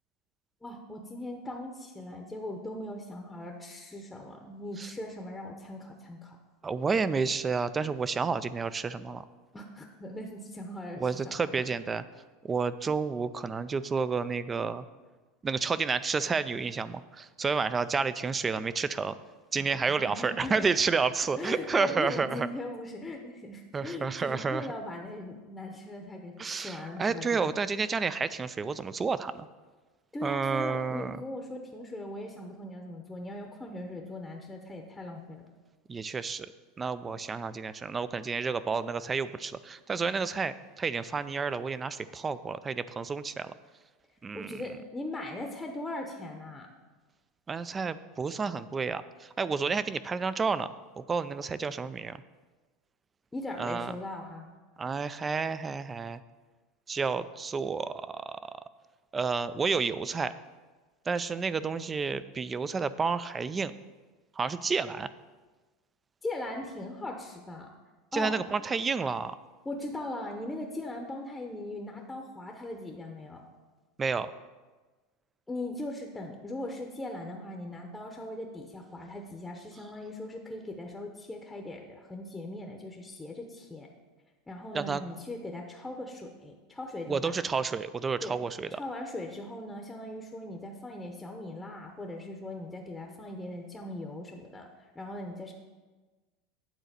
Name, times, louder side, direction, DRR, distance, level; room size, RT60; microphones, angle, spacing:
voice 1, 0.6-6.4 9.5-11.5 19.6-20.6 21.4-27.4 30.1-35.5 44.3-46.7 53.3-54.5 66.2-67.7 68.1-68.4 69.6-73.4 75.5-83.9 84.5-87.3 88.2-88.3 88.7-94.7 94.9-95.5, left 1 dB, 10° left, 2 dB, 0.8 m, -39 dB
voice 2, 6.6-9.2 11.0-12.0 12.4-14.8 15.4-19.2 19.5-22.5 23.7-24.7 26.4-29.5 30.2-31.2 35.9-36.5 36.8-43.5 44.2-44.6 47.5-52.2 53.6-53.9 54.8-56.2 56.9-58.6 59.1-60.3 61.1-63.7 64.4-65.1 68.1-69.4 74.0-74.3 84.7-85.0 87.1-88.8, right 5 dB, 20° right, 15 dB, 0.3 m, -30 dB
8.9 x 3.9 x 6.7 m, 1.3 s
supercardioid pair, 125°, 0 cm